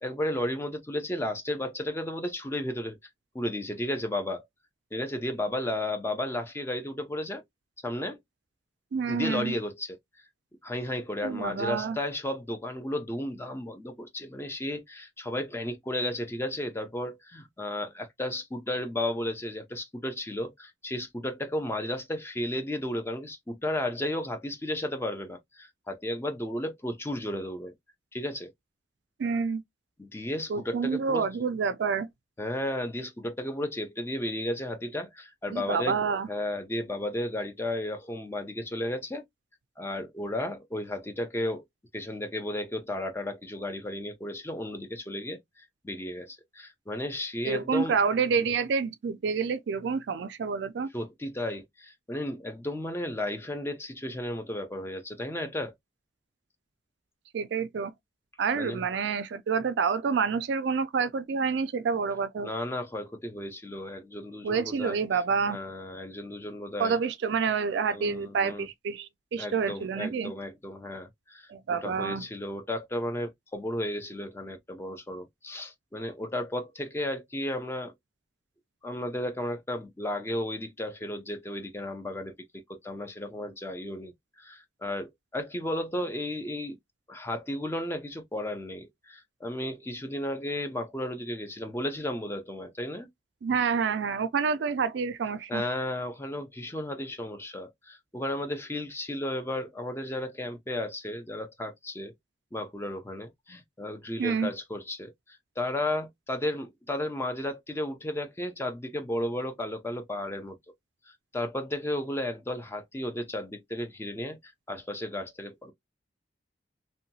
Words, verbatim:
একবারে লরির মধ্যে তুলেছে, লাস্টের বাচ্চাটাকে তো বোধহয় ছুঁড়ে ভেতরে পুরে দিয়েছে, ঠিক আছে বাবা, ঠিক আছে, দিয়ে বাবা বাবা লাফিয়ে গাড়িতে উঠে পড়েছে সামনে, দিয়ে লরি এগোচ্ছে হাই হাই করে, আর মাঝ রাস্তায় সব দোকানগুলো দুম দাম বন্ধ করছে, মানে সে সবাই প্যানিক করে গেছে, ঠিক আছে। তারপর আহ একটা স্কুটার, বাবা বলেছে যে একটা স্কুটার ছিল, সেই স্কুটারটাকেও মাঝ রাস্তায় ফেলে দিয়ে দৌড়ে, কারণ কি স্কুটার আর যাই হোক হাতি স্পিডের সাথে পারবে না, হাতি একবার দৌড়লে প্রচুর জোরে দৌড়বে, ঠিক আছে। দিয়ে স্কুটারটাকে পুরো অদ্ভুত ব্যাপার, হ্যাঁ দিয়ে স্কুটারটাকে পুরো চেপটে দিয়ে বেরিয়ে গেছে হাতিটা, আর বাবাদের হ্যাঁ দিয়ে বাবাদের গাড়িটা এরকম বাঁদিকে চলে গেছে, আর ওরা ওই হাতিটাকে পেছন থেকে বোধহয় কেউ তাড়া টাড়া কিছু গাড়ি ফাড়ি নিয়ে করেছিল, অন্যদিকে চলে গিয়ে বেরিয়ে গেছে। মানে সে একদম ক্রাউডেড এরিয়াতে ঢুকে গেলে কিরকম সমস্যা বলো তো। সত্যি তাই, মানে একদম মানে লাইফ এন্ড ডেথ সিচুয়েশনের মতো ব্যাপার হয়ে যাচ্ছে, তাই না এটা? সেটাই তো। আর মানে সত্যি কথা, তাও তো মানুষের কোনো ক্ষয়ক্ষতি হয়নি, সেটা বড় কথা। না না ক্ষয়ক্ষতি হয়েছিল, একজন দুজন হয়েছিল, এই বাবা একজন দুজন বোধহয় পদপিষ্ট, মানে হাতির পায়ে পিষ্ট পিষ্ট হয়েছিল নাকি? একদম একদম হ্যাঁ ওটা হয়েছিল, ওটা একটা মানে খবর হয়ে গেছিল এখানে একটা বড় সড়ো, মানে ওটার পর থেকে আর কি আমরা আমাদের কেমন একটা লাগে ওই দিকটা ফেরত যেতে, ওইদিকে রামবাগানে পিকনিক করতে, আমরা সেরকম আর যাইও নি। আর আর কি বলতো, এই এই হাতিগুলোর না কিছু করার নেই। আমি কিছুদিন আগে বাঁকুড়ার ওদিকে গেছিলাম, বলেছিলাম বোধহয় তোমায়, তাই না? হ্যাঁ হ্যাঁ হ্যাঁ ওখানেও তো হাতির সমস্যা। হ্যাঁ ওখানেও ভীষণ হাতির সমস্যা। ওখানে আমাদের ফিল্ড ছিল, এবার আমাদের যারা ক্যাম্পে আছে, যারা থাকছে বাঁকুড়ার ওখানে ড্রিলের কাজ করছে, তারা তাদের তাদের মাঝরাত্রিরে উঠে দেখে চারদিকে বড় বড় কালো কালো পাহাড়ের মতো, তারপর দেখে ওগুলো একদল হাতি ওদের চারদিক থেকে ঘিরে নিয়ে আশপাশের গাছ থেকে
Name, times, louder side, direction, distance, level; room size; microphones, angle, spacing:
voice 1, 0.0-3.0 3.3-4.4 4.9-7.4 7.8-8.2 9.1-10.0 10.6-27.7 28.1-28.5 30.0-31.3 32.4-39.2 39.8-41.6 41.9-48.0 48.4-48.5 50.9-55.7 58.5-58.8 62.4-65.0 65.4-67.0 67.9-68.7 69.4-77.9 78.8-82.3 82.7-84.1 84.4-86.8 87.1-93.1 95.5-102.1 102.5-110.6 111.1-115.7, left 1 dB, 15° left, 0.5 m, -34 dB
voice 2, 8.9-9.5 11.2-12.0 29.2-29.6 30.5-32.1 35.5-36.3 47.5-50.9 57.3-57.9 58.4-62.5 64.4-65.6 66.8-70.3 71.5-72.2 93.4-95.6 104.2-104.5, right 5 dB, 65° right, 0.3 m, -28 dB
2.8 x 2.2 x 2.6 m
head